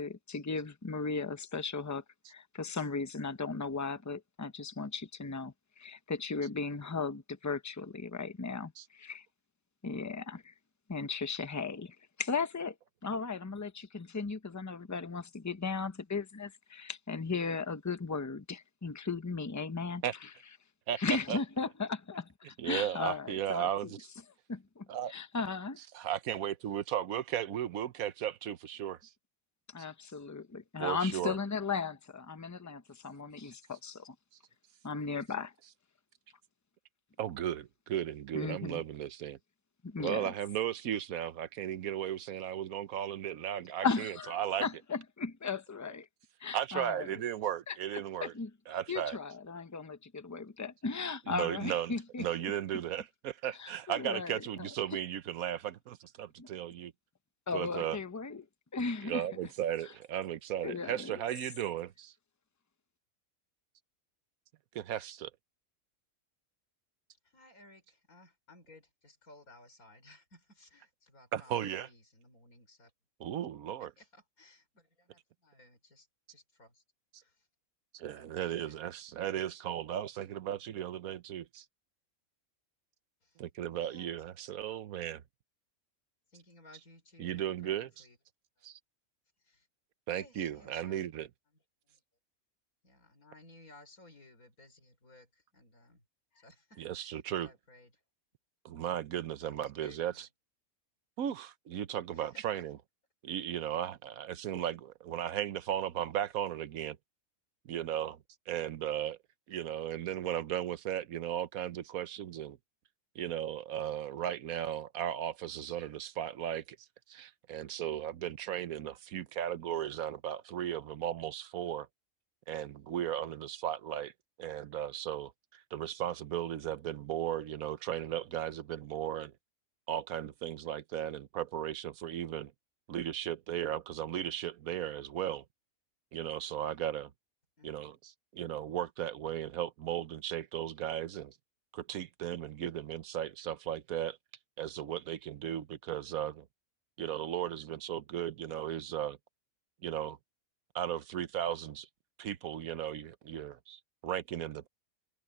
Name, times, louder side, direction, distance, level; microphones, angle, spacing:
voice 1, 0.0-2.0 2.3-9.3 9.8-10.5 10.9-12.7 13.0-20.0 21.0-22.3 22.6-23.9 24.5-25.8 29.7-34.1 34.8-35.5 38.3-38.8 39.8-40.3 43.8-46.1 46.4-47.2 47.7-47.8 48.2-48.5 48.9-52.2 53.6-54.7 56.4-56.5 57.5-58.5 58.7-59.2 60.6-61.2, left 4 dB, 15° left, 0.6 m, -36 dB
voice 2, 20.9-21.4 22.6-24.0 24.9-25.1 25.9-29.1 30.8-31.4 37.2-39.4 40.0-44.7 46.5-48.3 48.7-49.2 51.3-56.9 57.5-58.0 59.0-62.1 64.7-65.3 71.3-71.9 73.2-73.9 77.9-81.6 83.4-85.2 87.2-87.9 88.6-88.8 90.1-91.3 96.8-97.5 98.6-100.3 101.2-102.8 103.2-107.0 107.7-108.2 108.5-109.2 109.5-112.6 113.1-116.6 117.1-121.9 122.5-124.1 124.4-129.3 129.9-132.5 132.9-135.4 136.1-137.1 137.6-138.0 138.3-141.4 141.7-144.2 144.6-146.5 147.0-149.2 149.8-150.2 150.7-151.9 152.2-154.7, right 11 dB, 80° right, 1.2 m, -36 dB
voice 3, 67.2-72.9 74.0-76.8 77.2-77.5 78.1-78.9 83.2-83.4 83.7-84.1 86.3-88.2 88.6-88.7 89.4-89.7 90.1-91.1 91.9-92.0 92.8-96.0 96.3-97.9 99.4-100.3 102.1-102.6 137.6-137.7, left 2 dB, 85° left, 5.9 m, -59 dB
omnidirectional pair, 1.5 m